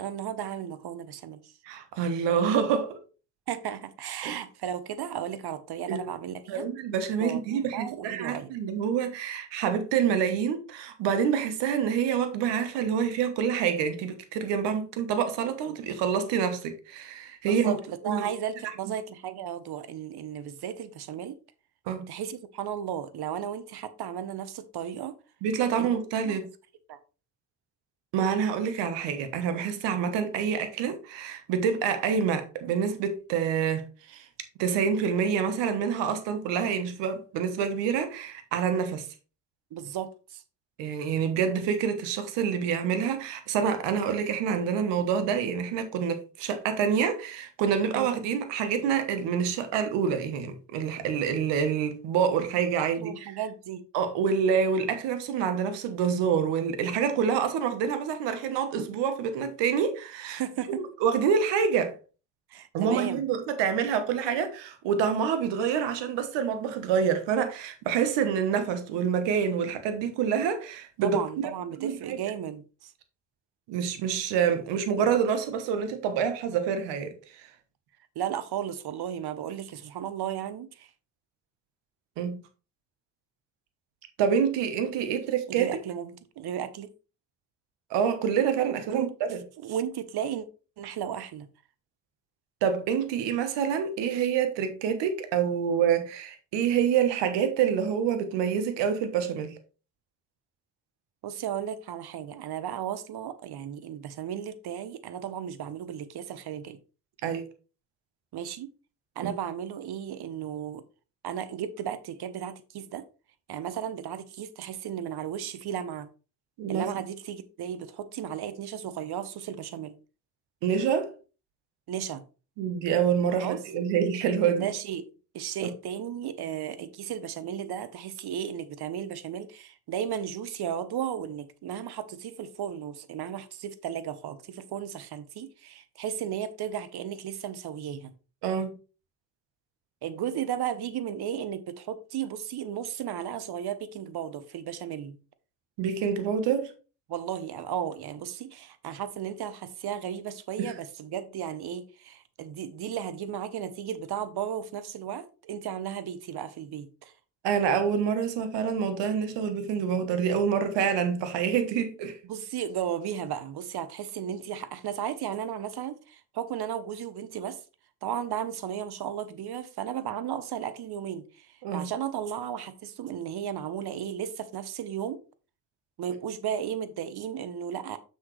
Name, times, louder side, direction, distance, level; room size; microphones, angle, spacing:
voice 1, 0.0-1.5 3.5-6.6 7.2-7.4 7.7-8.5 17.5-21.4 22.1-25.2 25.8-25.9 26.2-26.4 26.9-27.0 39.7-40.4 47.9-48.1 52.8-53.8 60.3-60.8 62.5-63.2 71.0-72.9 78.1-80.9 85.5-86.9 88.9-89.1 89.6-90.5 90.8-91.5 101.2-106.8 108.3-108.7 109.1-110.8 111.2-113.0 113.5-116.1 116.7-120.0 121.9-122.2 123.3-123.6 124.5-125.1 125.3-138.1 140.0-145.2 147.1-157.1 162.2-167.6 168.0-175.2 176.0-178.0, right 9 dB, 65° right, 1.1 m, -34 dB
voice 2, 1.6-3.0 4.2-4.4 5.9-6.1 6.5-17.8 18.0-18.3 21.9-22.1 25.4-26.5 28.1-34.2 34.6-39.1 40.8-53.1 53.9-60.4 61.0-61.9 62.7-71.5 71.8-72.2 73.7-77.5 82.2-82.4 84.2-85.8 87.9-89.4 92.6-99.5 107.2-107.5 109.2-109.3 116.6-116.9 120.6-121.1 122.6-124.7 125.6-125.7 138.4-138.8 145.8-146.7 157.4-162.2 171.6-171.9, right 7 dB, 80° right, 1.3 m, -27 dB
7.1 x 6.2 x 3.3 m
hypercardioid pair, 50°, 42 cm